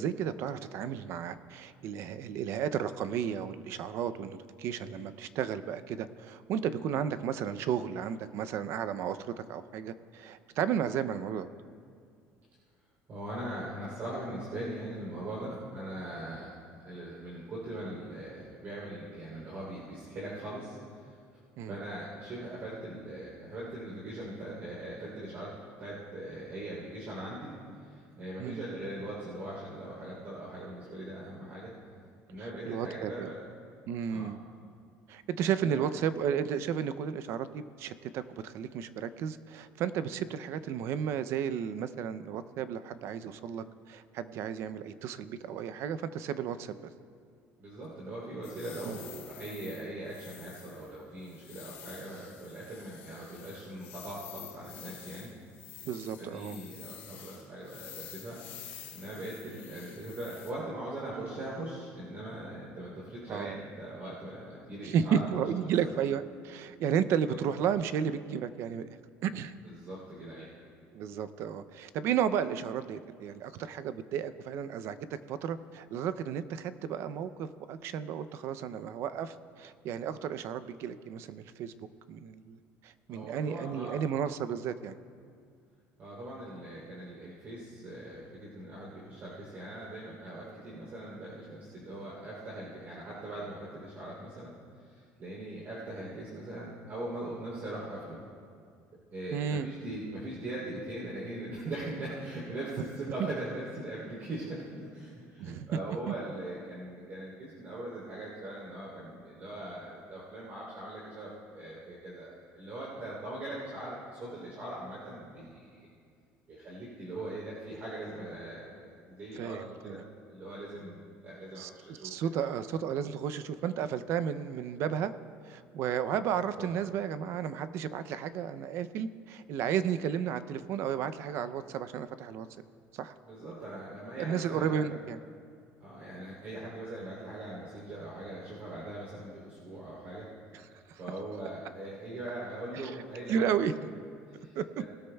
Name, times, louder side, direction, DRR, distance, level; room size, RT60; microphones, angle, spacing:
voice 1, 0.0-9.2 9.5-11.5 21.6-21.8 28.4-28.6 32.4-33.3 33.9-34.4 35.1-46.9 48.8-49.0 55.8-56.6 63.3-63.6 64.8-68.9 69.2-69.5 70.9-81.7 82.1-82.6 82.8-85.0 99.3-99.7 105.4-105.8 106.1-106.2 119.4-120.0 121.6-125.1 125.4-132.5 132.9-133.1 134.2-135.2 140.5-141.0 142.7-143.0 143.3-143.7 144.5-144.7, right 8 dB, 55° right, 13 dB, 0.5 m, -33 dB
voice 2, 13.1-16.5 16.8-21.1 21.7-25.5 25.8-27.5 27.8-31.7 32.3-33.4 34.1-34.3 35.6-35.8 47.6-55.3 55.7-55.9 56.2-58.4 58.9-65.2 67.3-67.4 69.6-70.5 83.1-84.0 86.0-94.5 94.9-98.2 99.1-115.9 116.5-122.5 126.6-126.7 133.3-134.8 135.8-140.2 141.0-143.4 144.3-144.8, right 1 dB, 40° right, -7 dB, 3.2 m, -41 dB
sound 1, 48.4-60.5, left 10 dB, 75° left, 2.6 m, -49 dB
20.0 x 13.0 x 2.3 m, 2.2 s
cardioid pair, 150°, 5 cm